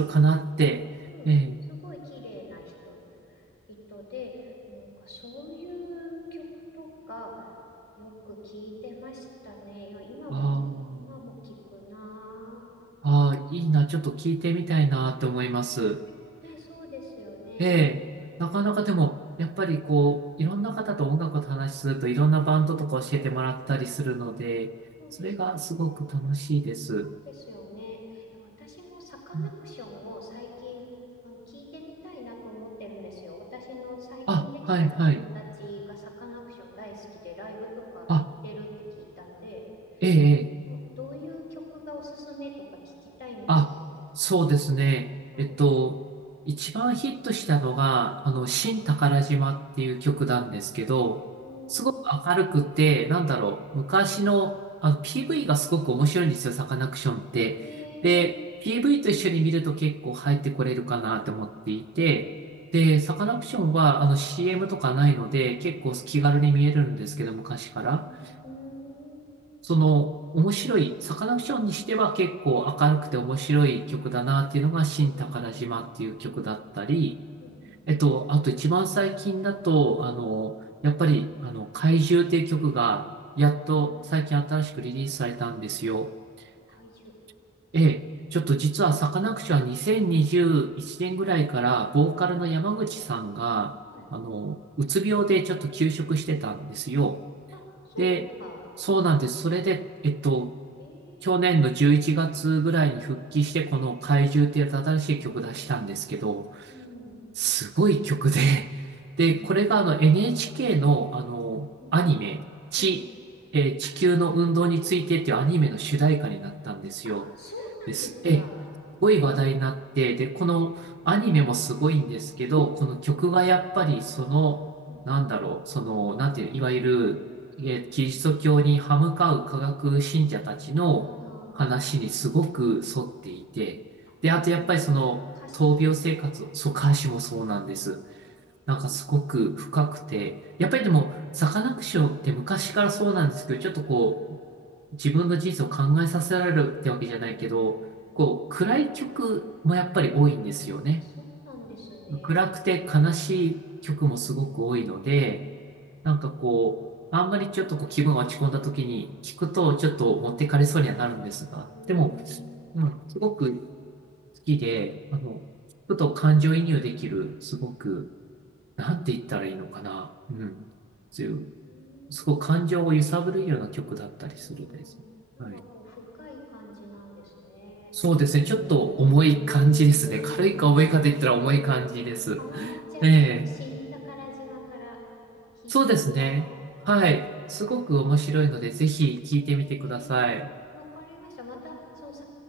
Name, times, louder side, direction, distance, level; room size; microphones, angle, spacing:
voice 1, 0.0-0.9 1.2-1.6 10.3-11.1 13.0-16.0 17.6-18.0 18.4-24.7 25.2-27.1 29.3-29.5 34.3-35.3 38.1-38.3 40.0-40.5 43.5-43.7 44.2-45.1 45.4-46.0 46.5-51.2 51.7-57.6 58.0-58.3 58.6-62.3 62.7-68.1 69.6-77.2 77.9-80.6 80.8-83.1 83.4-86.1 87.7-88.0 88.3-93.8 94.1-97.2 98.0-98.3 98.8-100.6 101.2-106.7 107.4-108.7 109.2-112.5 112.7-113.0 113.5-117.3 117.9-118.5 119.0-124.6 125.1-127.2 127.6-131.1 131.6-133.8 134.2-135.3 135.5-138.0 138.7-144.4 144.9-147.8 148.2-151.1 152.1-155.5 156.0-156.8 157.1-162.2 162.7-163.6 164.5-165.4 165.9-168.1 168.8-170.6 171.1-171.5 172.1-174.8 175.4-175.6 177.9-182.8 183.0-183.5 185.7-186.5 186.9-190.5, right 4 dB, 55° right, 0.5 m, -24 dB
voice 2, 1.0-1.3 1.7-3.1 3.7-4.4 4.7-6.5 6.7-7.3 8.0-10.5 10.9-12.7 16.1-16.2 16.4-17.9 18.3-18.5 23.4-23.8 25.0-25.4 25.7-26.1 27.0-30.9 31.2-38.1 38.4-39.6 39.9-40.0 40.7-43.6 45.3-45.6 48.3-48.5 51.4-51.8 54.0-54.1 57.6-58.5 62.0-62.2 65.8-66.0 67.8-69.2 74.9-75.9 77.4-77.8 83.5-84.3 86.7-87.1 92.2-92.3 93.9-94.1 97.5-98.6 100.8-101.3 106.7-107.3 109.2-109.9 111.8-111.9 112.8-113.0 113.8-113.9 114.6-114.8 117.0-118.5 118.9-119.2 123.1-123.3 124.9-125.0 127.7-128.2 131.0-131.7 134.3-134.8 135.4-135.8 136.2-136.3 144.0-144.2 147.1-147.9 148.2-148.4 150.9-151.1 151.5-152.5 154.0-155.6 161.7-162.5 171.1-172.5 174.2-177.9 180.1-180.6 182.1-183.1 183.6-185.0 185.6-187.0 189.4-190.1 190.7-192.2, left 1 dB, 55° left, 5.0 m, -43 dB
sound 1, 178.2-185.6, left 1 dB, 20° left, 0.5 m, -40 dB
23.0 x 15.5 x 10.0 m
head